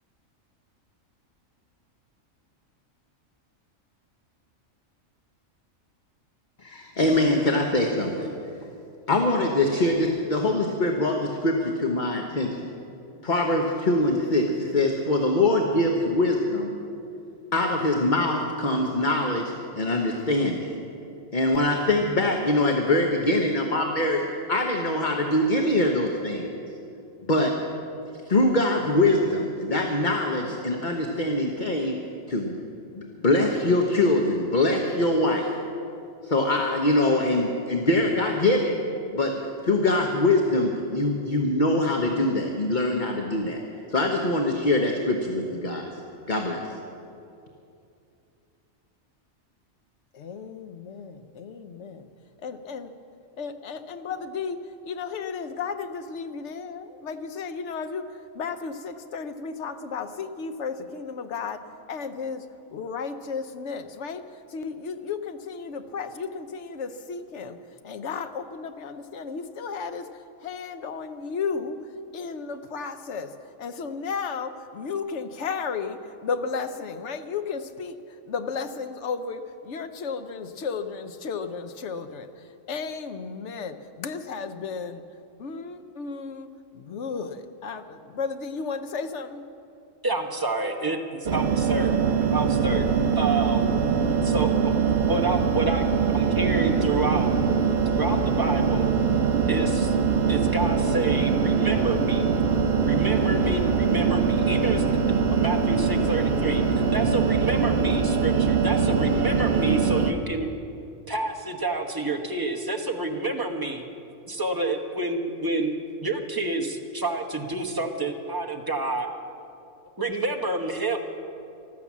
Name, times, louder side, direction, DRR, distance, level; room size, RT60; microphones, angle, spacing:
voice 1, 6.6-8.3 9.1-12.7 13.2-16.7 17.5-20.8 21.3-24.2 24.5-26.4 27.3-27.5 28.3-32.0 32.3-32.5 32.9-35.5 36.2-38.8 39.1-39.3 39.6-43.6 43.9-45.9 46.3-46.6, left 2 dB, 40° left, 2 dB, 1.2 m, -23 dB
voice 2, 50.1-52.1 52.4-52.9 53.4-54.6 54.8-67.6 67.8-71.8 72.1-85.0 85.4-86.5 86.7-89.4, left 5 dB, 60° left, 9 dB, 1.1 m, -34 dB
voice 3, 90.0-92.0 92.3-93.7 94.2-94.7 95.0-97.3 97.9-98.9 99.5-100.0 100.3-102.3 102.8-104.8 105.3-106.6 106.9-110.5 111.1-113.8 114.3-115.7 116.0-119.1 120.0-121.0, right 2 dB, 20° right, 4 dB, 1.0 m, -28 dB
sound 1, 91.3-110.1, right 6 dB, 50° right, 1.0 m, -23 dB
14.5 x 12.5 x 7.3 m, 2.6 s
omnidirectional pair, 1.4 m